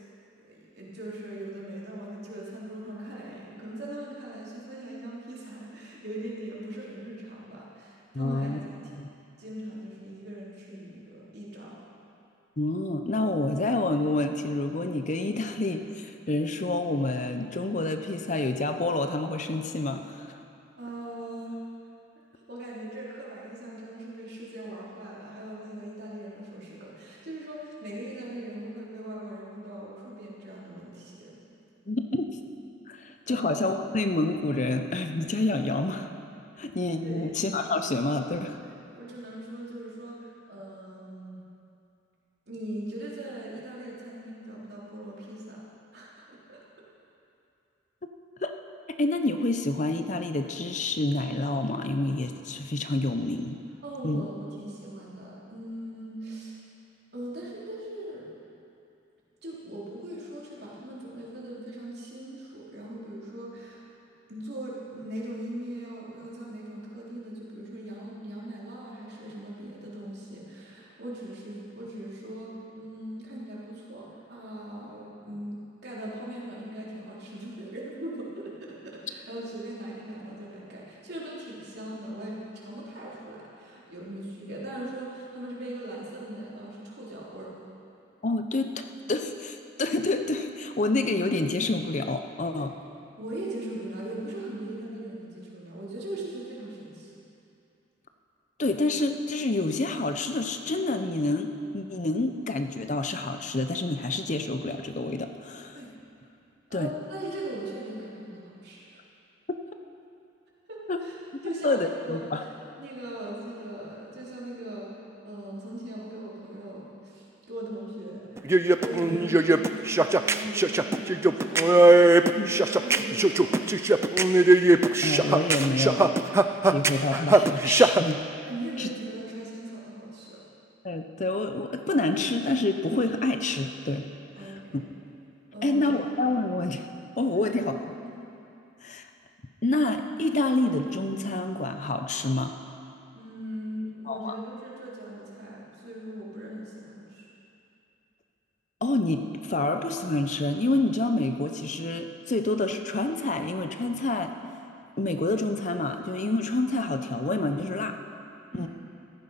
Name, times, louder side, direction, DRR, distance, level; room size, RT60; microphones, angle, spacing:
voice 1, 0.4-8.5 8.8-8.9 9.4-11.8 20.8-21.6 22.4-31.4 33.0-33.6 37.0-37.3 38.9-41.4 42.5-45.6 45.9-46.6 53.8-56.6 57.1-58.3 59.4-63.8 64.3-75.6 75.8-87.5 93.2-97.1 105.7-105.9 106.7-109.0 110.7-111.2 111.4-112.5 112.8-114.9 115.2-124.4 128.4-130.4 134.3-134.9 135.5-135.9 137.3-138.2 143.1-147.3 158.5-158.7, right 1 dB, 55° right, -6 dB, 3.6 m, -40 dB
voice 2, 8.1-8.6 9.0-9.1 12.6-20.3 31.9-32.3 32.9-36.1 36.6-38.6 48.4-48.5 48.9-53.6 54.0-54.3 88.2-92.7 98.6-105.8 106.7-106.9 109.5-109.6 110.9-111.0 111.3-112.4 119.1-119.2 122.3-122.5 125.0-126.2 126.6-128.2 128.8-128.9 130.8-134.1 134.4-134.5 135.6-136.9 137.2-137.8 138.8-139.0 139.6-142.5 144.1-144.4 148.8-154.3 155.0-158.0 158.5-158.7, left 2 dB, 40° left, 7 dB, 0.7 m, -28 dB
sound 1, 118.4-128.0, right 2 dB, 15° right, 0.4 m, -20 dB
15.0 x 13.5 x 5.7 m, 2.7 s
head